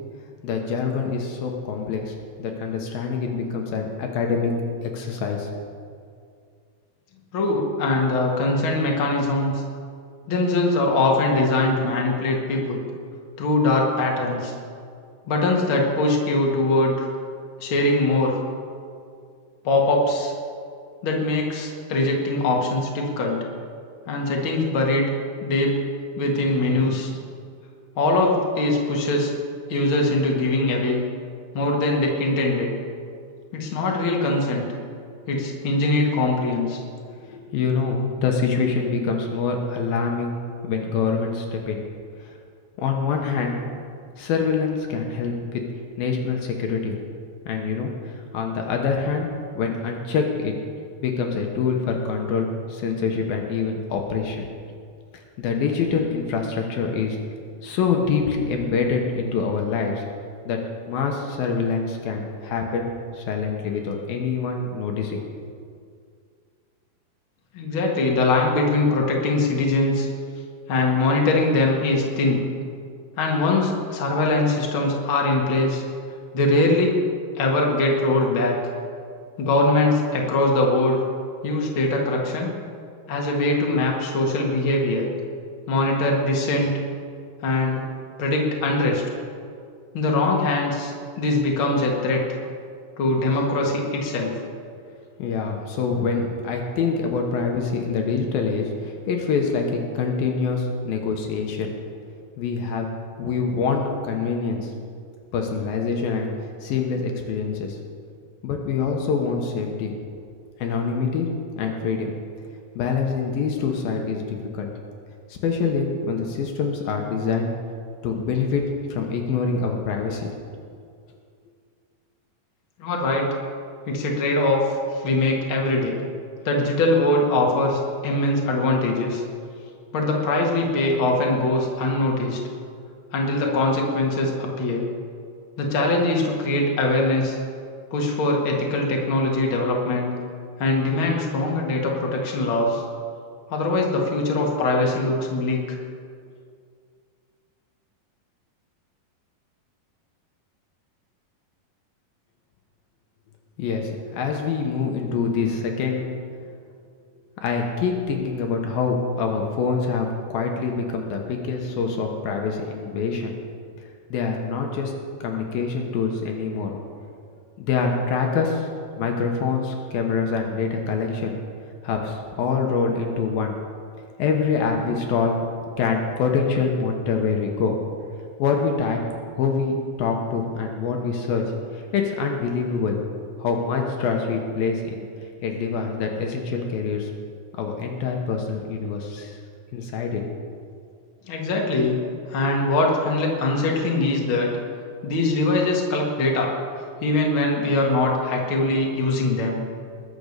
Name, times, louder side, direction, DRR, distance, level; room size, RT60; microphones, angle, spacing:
voice 1, 0.4-4.5 4.8-5.5 37.2-41.8 42.2-42.3 42.8-43.6 44.2-45.6 46.0-47.0 47.5-49.3 49.6-50.6 51.0-54.5 55.1-57.2 57.6-60.0 60.5-60.6 60.9-65.5 95.2-101.7 102.4-102.9 103.2-104.7 105.3-106.3 106.6-107.8 108.4-109.9 110.6-111.3 111.6-112.1 112.8-114.7 115.3-117.5 118.0-118.6 118.9-120.3 153.6-156.5 157.4-163.4 164.1-164.9 165.2-166.8 167.6-168.7 169.0-171.4 171.8-173.6 174.2-177.7 178.4-179.0 179.4-181.4 181.7-183.0 183.4-185.0 185.4-187.1 187.6-189.4 189.7-190.2, left 5 dB, 75° left, 2 dB, 2.9 m, -25 dB
voice 2, 7.3-9.6 10.3-12.9 13.4-14.5 15.3-17.1 17.6-18.4 19.6-20.3 21.0-23.4 24.1-25.1 25.4-25.8 26.2-27.1 28.0-29.3 29.7-31.0 31.5-32.7 33.5-34.7 35.3-36.8 67.5-70.1 70.7-72.4 73.2-75.8 76.3-76.9 77.4-78.6 79.4-81.0 81.4-82.5 83.1-85.1 85.7-86.8 87.4-87.8 88.2-89.0 89.9-92.4 93.0-94.3 122.8-123.3 123.9-124.6 124.9-126.0 126.4-129.2 129.9-132.4 133.1-134.8 135.6-137.4 137.9-140.1 140.6-142.8 143.5-145.8 191.3-192.0 192.3-194.5 195.0-196.5 197.0-199.6, left 2 dB, 40° left, -1 dB, 2.1 m, -22 dB
20.5 x 6.9 x 6.8 m, 2.2 s
omnidirectional pair, 4.4 m